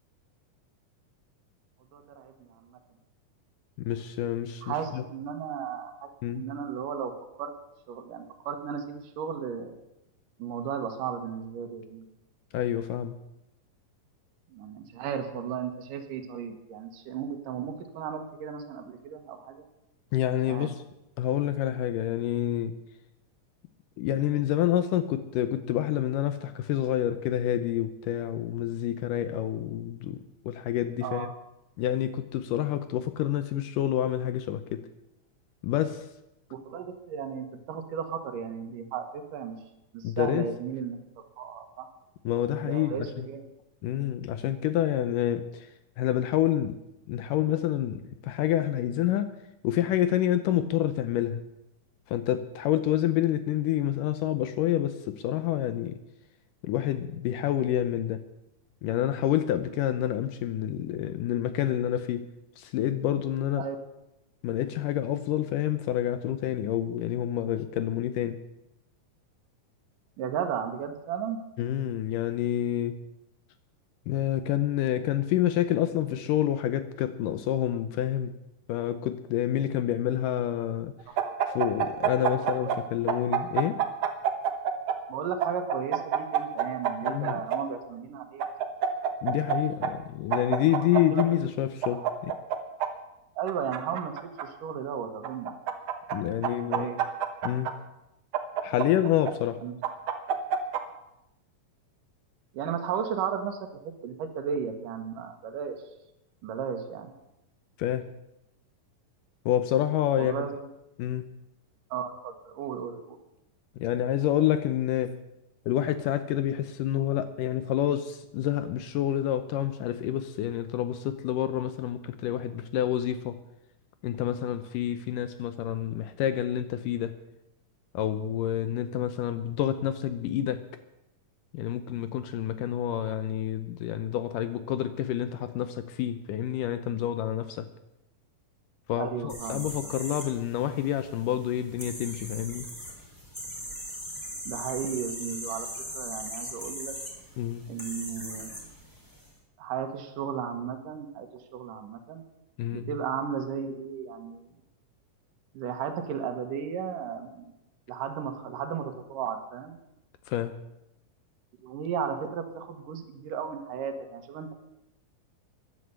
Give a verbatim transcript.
الموضوع ده راعبني عامة. مش مش مش حاسس ان انا حاسس ان مم. انا اللي هو لو فكرت في الشغل، يعني فكرت ان انا اسيب الشغل، الموضوع يبقى صعب بالنسبة لي. ايوه فاهم. يعني مش عارف والله، انت شايف ايه؟ طيب يعني شيء ممكن، طب ممكن تكون عملت كده مثلا قبل كده او حاجة؟ مش يعني عارف. بص، هقول لك على حاجة يعني. يعني من زمان اصلا كنت كنت بحلم ان انا افتح كافيه صغير كده هادي وبتاع ومزيكا رايقة و... والحاجات دي فاهم. اه. يعني كنت بصراحة كنت بفكر ان انا اسيب الشغل واعمل حاجة شبه كده. بس والله بس يعني انت بتاخد كده خطر، يعني دي ح- فكرة مش مش ده سهلة يا رزق. زميلي انك تطبقها، صح؟ ما هو ده ده حقيقي ريسك عشان. جامد. مم. عشان كده يعني احنا بنحاول نحاول مثلا في حاجة احنا عايزينها، وفي حاجة تانية انت مضطر تعملها. فانت تحاول توازن بين الاتنين، دي مسألة صعبة شوية بس بصراحة يعني الواحد بيحاول يعمل ده. يعني انا حاولت قبل كده ان انا امشي من ال- من المكان اللي انا فيه، بس لقيت برضو ان انا ايوه. ما لقيتش حاجة افضل فاهم، فرجعت له تاني او يعني هم كلموني تاني. يا جدع بجد فعلا. امم يعني آه، كان كان في مشاكل اصلا في الشغل وحاجات كانت ناقصاهم فاهم. فكنت مين اللي كان بيعملها فوق انا مثلا، فكلموني ايه. بقول لك حاجة كويسة ليك انت، يعني اللي انت مم. هما معتمدين عليك. دي حقيقة يعني يعني دي دي دي ميزة شوية في الشغل. ايوه يعني حاول ما تسيبش الشغل دوت اظن. يعني ما مم. حاليا اه بصراحة. يعني ما تحاولش تعرض نفسك للحته الحته ديت، يعني ما بلاش، بلاش يعني. فاهم. هو بصراحة يعني والله. مم. اه اتفضل، قول قول قول. يعني عايز اقول لك ان الواحد ساعات كده بيحس ان هو لا يعني خلاص زهق من الشغل ده وبتاع مش عارف ايه، بس يعني انت لو بصيت لبره مثلا ممكن تلاقي واحد مش لاقي وظيفة. انت مثلا في في ناس مثلا محتاجة اللي انت فيه ده، او ان انت مثلا بتضغط نفسك بايدك. يعني ممكن ما يكونش المكان هو يعني يعني ضغط عليك بالقدر الكافي اللي انت حاطط نفسك فيه فاهمني، يعني انت مزود على نفسك. ايوه فساعات فاهم. بفكر لها بالنواحي دي عشان برضه ايه الدنيا تمشي فاهمني. ده حقيقي يا زميلي، وعلى فكره يعني عايز اقول لك مم. ان حياه الشغل عامه، حياه الشغل عامه مم. بتبقى عامله زي ايه يعني، زي حياتك الابديه، لحد ما تخ- لحد ما تتقاعد، فاهم؟ فاهم. وهي على فكره بتاخد جزء كبير قوي من حياتك، يعني شوف انت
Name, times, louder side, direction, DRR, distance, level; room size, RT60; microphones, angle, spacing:
voice 1, 1.9-2.8 4.6-7.5 7.9-9.8 10.4-12.1 14.5-19.7 20.5-20.7 31.0-31.3 36.5-39.6 39.9-41.9 42.6-43.5 63.6-63.8 70.2-71.4 81.1-81.6 82.1-82.8 85.1-88.5 90.6-91.4 91.9-92.1 93.4-94.1 94.4-95.5 96.4-97.0 99.6-99.8 102.5-103.6 104.0-105.8 106.4-107.1 110.2-110.6 111.9-113.2 139.0-139.7 144.5-145.7 145.9-146.9 147.7-148.6 149.6-152.2 152.7-154.5 155.5-157.5 157.9-159.8 161.6-164.5, right 7 dB, 75° right, 5 dB, 3.0 m, -35 dB
voice 2, 3.8-5.0 6.2-6.4 12.5-13.2 20.1-20.8 21.2-22.7 24.0-30.2 30.5-31.3 31.8-34.8 35.6-36.1 40.0-40.5 42.3-43.3 43.8-45.7 46.0-46.8 47.1-49.3 49.6-51.4 52.1-56.0 56.6-58.2 58.8-62.3 62.6-63.7 64.4-68.4 71.6-73.0 74.1-78.3 78.7-80.9 81.5-83.8 87.0-87.4 89.2-92.3 96.1-96.9 97.4-97.7 98.6-99.6 107.8-108.0 109.5-110.5 111.0-111.3 113.8-115.1 115.7-123.4 124.0-127.1 127.9-130.6 131.5-137.7 138.9-142.7 147.4-147.6 152.6-152.9 160.3-160.5, left 11 dB, 75° left, 11 dB, 2.3 m, -28 dB
sound 1, 81.2-82.8 83.1-85.0 85.4-87.6 88.4-89.6 89.8-89.9 90.3-91.3 91.8-92.9 93.5-94.4 95.2-96.2 96.4-97.7 98.3-99.3 99.8-100.8, right 9 dB, 60° right, 2.0 m, -27 dB
sound 2, 139.3-149.3, equal, 5° left, 3.8 m, -40 dB
14.0 x 11.0 x 8.1 m, 0.88 s
omnidirectional pair, 4.0 m